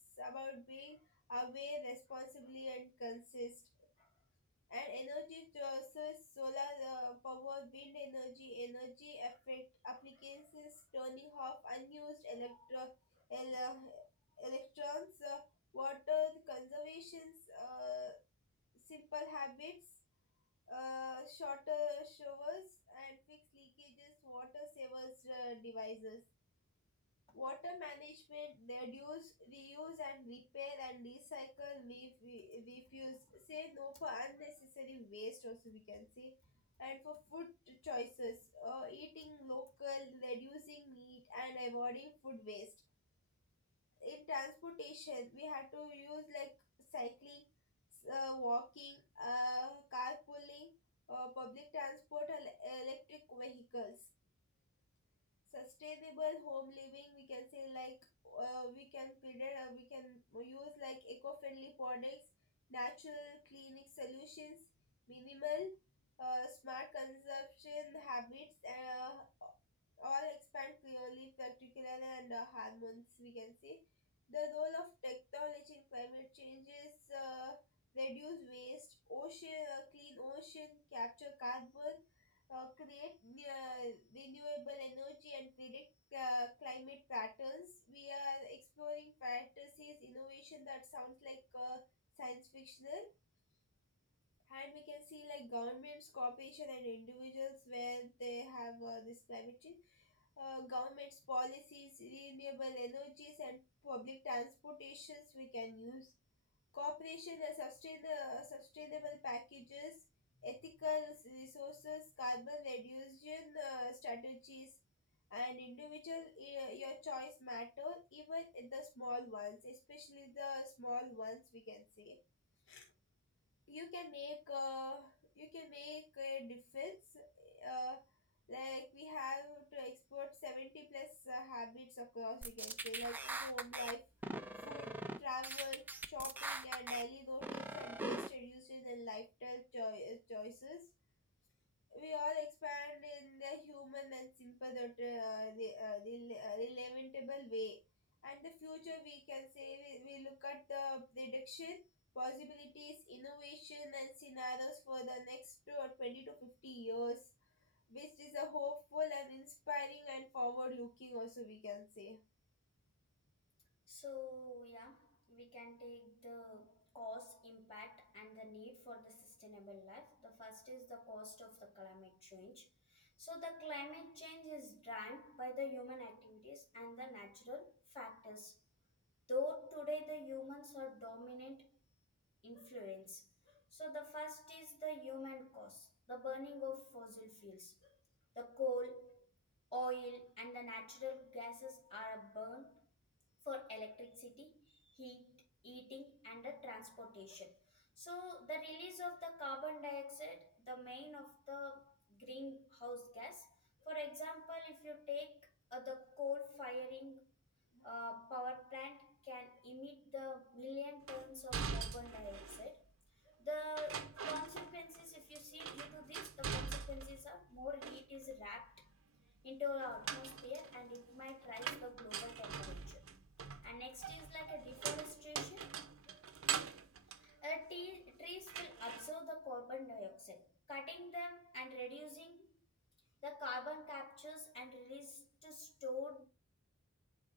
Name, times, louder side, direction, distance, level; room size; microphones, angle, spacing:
voice 1, 0.2-1.0 1.3-3.5 4.7-12.9 13.3-14.0 14.4-15.4 15.7-18.2 18.9-19.8 20.7-26.2 27.3-33.2 33.5-36.3 36.8-42.7 44.0-46.5 46.9-47.4 48.0-50.7 51.1-54.0 55.5-57.9 58.2-62.2 62.7-64.6 65.1-65.7 66.2-69.5 70.0-73.8 74.3-77.6 77.9-82.0 82.5-85.8 86.1-91.8 92.2-93.1 94.5-100.0 100.4-106.1 106.7-109.9 110.4-114.7 115.3-122.2 122.7-122.9 123.7-128.0 128.5-134.0 134.6-140.8 141.9-147.8 148.2-151.8 152.1-157.2 157.9-162.2 207.7-207.8, left 3 dB, 55° left, 0.9 m, -44 dB
sound 1, 132.4-133.9 134.2-135.2 135.4-137.0 137.4-138.3, right 2 dB, 10° right, 0.3 m, -42 dB
voice 2, 163.9-178.6 179.3-181.7 182.4-187.9 188.4-189.2 189.7-192.8 193.4-203.5 203.8-207.3 207.8-212.8 213.2-218.9 219.4-223.0 223.6-225.7 226.1-226.2 227.2-232.5 233.2-236.2, left 2 dB, 25° left, 2.3 m, -46 dB
sound 2, 211.1-212.7 213.8-215.1 215.3-217.2 217.6-218.4 219.8-228.1 228.5-229.1, right 6 dB, 65° right, 0.7 m, -44 dB
10.5 x 3.6 x 2.5 m
head